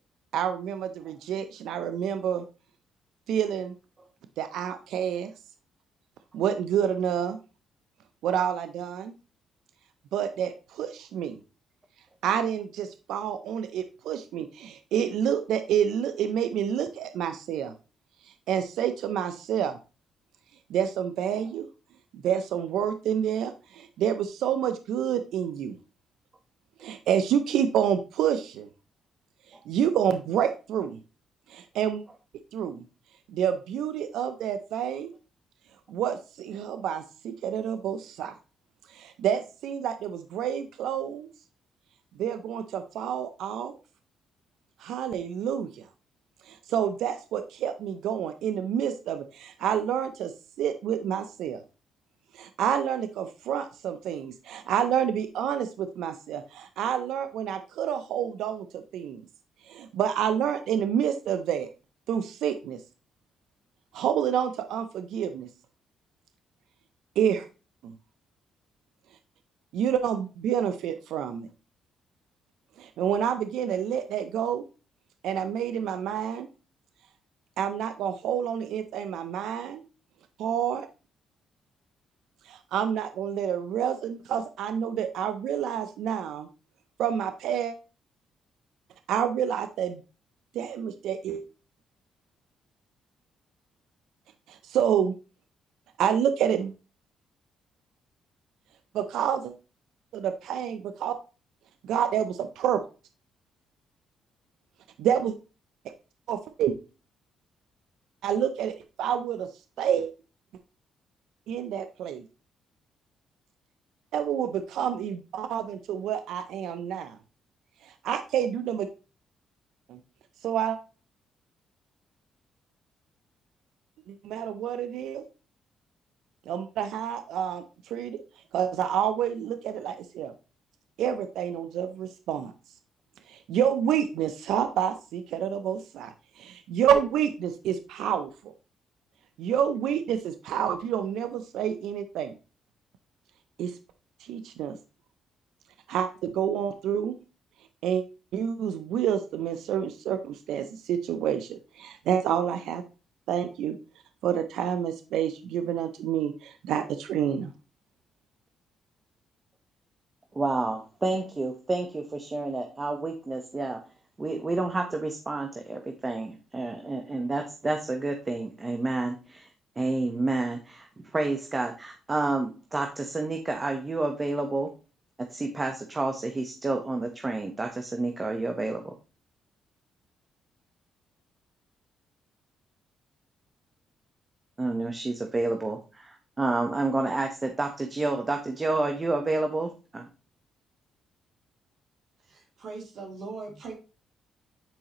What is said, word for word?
I remember the rejection. I remember feeling the outcast, wasn't good enough, what all I done. But that pushed me. I didn't just fall on it. It pushed me. It looked at it. Look. It made me look at myself and say to myself, "There's some value. There's some worth in there. There was so much good in you. As you keep on pushing, you're gonna break through and break through the beauty of that thing. What see her by seeking it on both sides. That seemed like there was grave clothes. They're going to fall off. Hallelujah. So that's what kept me going in the midst of it. I learned to sit with myself. I learned to confront some things. I learned to be honest with myself. I learned when I could have hold on to things. But I learned in the midst of that, through sickness, holding on to unforgiveness. It, you don't benefit from it. And when I began to let that go, and I made in my mind, I'm not going to hold on to anything in my mind, heart. I'm not going to let it resonate, because I know that I realize now from my past, I realize the damage that it. So I look at it because of the pain, because God, there was a purpose. That was for me. I look at it, if I would have stayed in that place, never would become evolved into what I am now. I can't do them again. So I, no matter what it is, no matter how I um, treat it, because I always look at it like this here. Everything on the response. Your weakness, your weakness is powerful. Your weakness is powerful. If you don't never say anything, it's teaching us how to go on through and use wisdom in certain circumstances, situations. That's all I have. Thank you for the time and space you've given unto me, Doctor Trina. Wow. Thank you. Thank you for sharing that. Our weakness, yeah. We we don't have to respond to everything. Uh, and, and that's that's a good thing. Amen. Amen. Praise God. Um, Doctor Sanika, are you available? I see Pastor Charles said he's still on the train. Doctor Sanika, are you available? I don't know if she's available. Um, I'm going to ask that Doctor Jill. Doctor Jill, are you available? Uh, Praise the Lord. Praise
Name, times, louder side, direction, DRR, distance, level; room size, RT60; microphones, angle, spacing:
voice 1, 0.3-2.4 3.3-3.7 4.4-5.3 6.3-7.4 8.2-9.1 10.1-11.4 12.2-17.7 18.5-19.8 20.7-21.7 22.1-25.8 26.8-28.7 29.7-31.0 31.5-32.0 32.5-32.8 33.3-35.1 35.9-38.3 38.9-41.3 42.1-43.7 44.8-45.8 46.5-50.3 50.6-51.6 52.3-59.2 59.7-61.7 62.1-62.8 63.9-65.5 67.2-67.4 67.8-67.9 69.7-71.5 72.8-74.6 75.2-76.5 77.6-79.8 80.4-80.9 82.5-86.5 87.0-87.7 89.1-90.0 90.5-91.4 94.5-95.1 96.0-96.7 98.9-99.5 100.1-101.1 101.8-102.8 105.0-105.4 106.3-106.8 108.2-109.5 109.8-110.1 111.5-112.2 114.1-117.2 117.8-118.9 119.9-120.0 120.4-120.8 124.1-125.2 126.5-128.2 128.5-130.3 131.0-132.5 133.3-138.3 139.4-142.3 143.6-143.7 144.3-144.8 145.9-147.1 147.8-148.0 148.3-152.8 153.3-153.8 154.2-157.5, right 9 dB, 85° right, 9 dB, 0.6 m, -28 dB
voice 2, 160.3-163.8 164.2-169.5 169.8-170.9 171.1-174.7 175.3-178.9 184.6-190.1, right 2 dB, 25° right, 4 dB, 1.0 m, -29 dB
voice 3, 192.2-193.7, right 4 dB, 65° right, -1 dB, 2.7 m, -40 dB
9.0 x 4.8 x 3.0 m, 0.32 s
cardioid pair, 90°, 0 cm